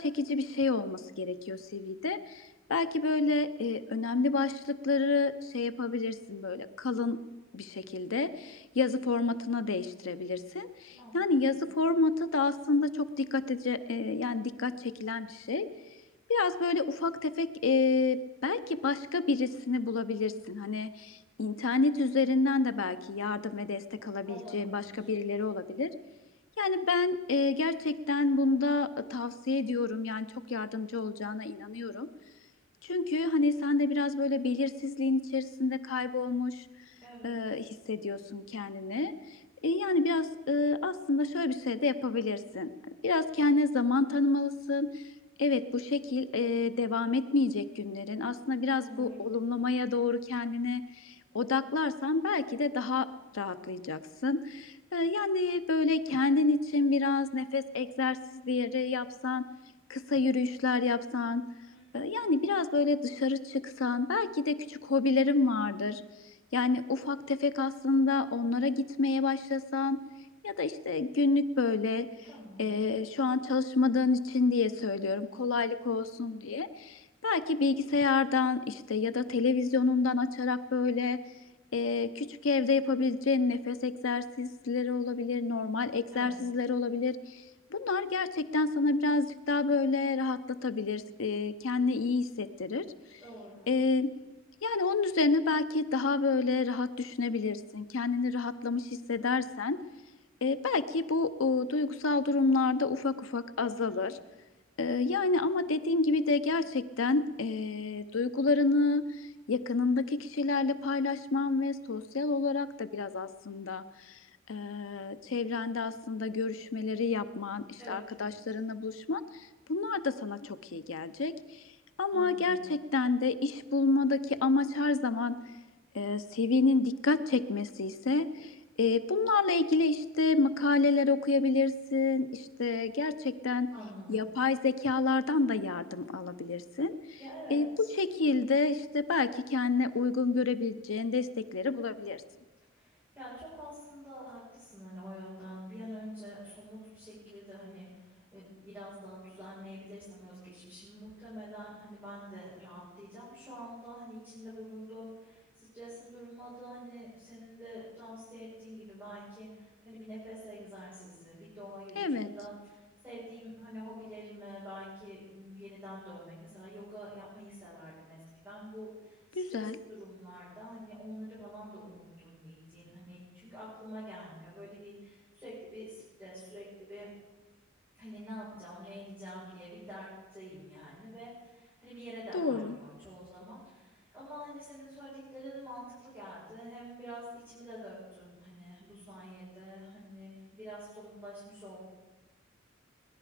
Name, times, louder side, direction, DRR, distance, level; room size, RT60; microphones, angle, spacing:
voice 1, 0.0-7.2 7.5-15.7 16.3-25.9 26.6-32.1 32.8-36.6 37.2-42.7 43.0-45.0 45.4-53.1 53.3-59.5 59.9-61.5 61.9-66.0 66.5-70.0 70.4-72.1 72.6-81.2 81.7-87.4 87.7-92.8 93.7-94.1 94.6-99.8 100.4-104.1 104.8-109.0 109.5-113.8 114.5-121.3 122.0-125.4 125.9-133.7 134.1-136.9 137.5-137.7 138.0-142.2 162.0-162.3 169.4-169.7 182.3-182.8, left 3 dB, 90° left, 12 dB, 0.7 m, -29 dB
voice 2, 24.3-25.1 37.0-37.3 48.8-49.3 61.7-62.1 72.2-72.6 86.1-86.4 93.2-93.7 103.9-104.2 117.8-118.3 122.1-122.7 133.7-134.2 137.2-137.6 142.7-177.1 178.0-191.8, equal, 10° right, -10 dB, 5.6 m, -47 dB
20.5 x 11.0 x 5.0 m, 1.1 s
head